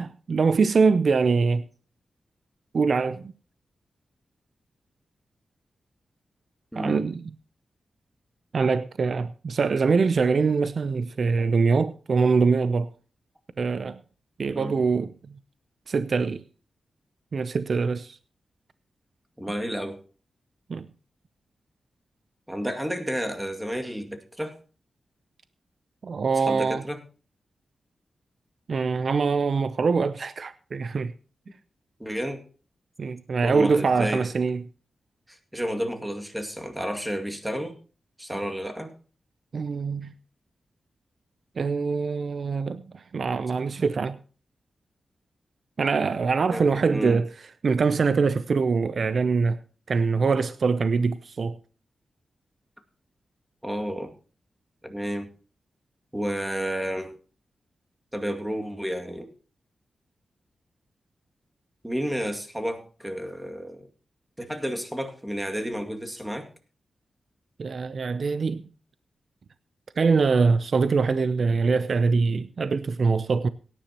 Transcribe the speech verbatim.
لو مفيش سبب يعني قول عادي. عن- عندك آه، بس زمايلي اللي شغالين مثلا في دمياط وهم من دمياط برضه، آه، بيقبضوا ستة ل- من ستة ده بس. امال ايه الاول؟ مم. عندك عندك ده زمايل دكاتره، اصحاب اه. دكاتره. مم، هم هم اتخرجوا قبلك يعني. مم، يعني أول هم دفعة خمس ازاي؟ سنين. مش هم دول ما خلصوش لسه؟ ما تعرفش بيشتغلوا بيشتغلوا ولا لا؟ مم. آه لا، ما, ما عنديش فكرة عنه. أنا أنا عارف إن واحد امم من كام سنة كده شفت له إعلان، كان هو لسه طالب كان بيدي كورسات. اه، تمام. و طب يا برو، يعني مين من اصحابك، آه، في حد من اصحابك من اعدادي موجود لسه معاك؟ يا إعدادي، تخيل إن الصديق الوحيد اللي ليا في إعدادي قابلته في المواصلات.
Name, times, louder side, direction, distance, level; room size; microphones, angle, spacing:
voice 1, 0.0-1.6 2.7-3.3 6.8-7.3 8.5-12.9 13.6-14.0 14.4-15.1 15.9-16.4 17.3-18.2 20.7-20.9 26.0-26.8 28.7-31.1 33.0-34.6 39.5-40.1 41.6-44.2 45.8-47.3 47.6-49.6 49.9-51.6 67.6-68.7 70.0-73.5, right 4 dB, 60° right, 0.5 m, -23 dB
voice 2, 6.7-7.0 14.5-14.8 19.4-20.0 22.5-24.6 26.4-27.0 32.0-32.4 33.4-34.3 35.3-37.7 38.2-38.9 46.5-47.2 53.6-54.1 54.8-55.3 56.1-57.2 58.1-59.3 61.8-63.9 64.4-66.5, equal, 5° right, 2.2 m, -31 dB
17.5 x 10.0 x 2.9 m
cardioid pair, 65°, 0 cm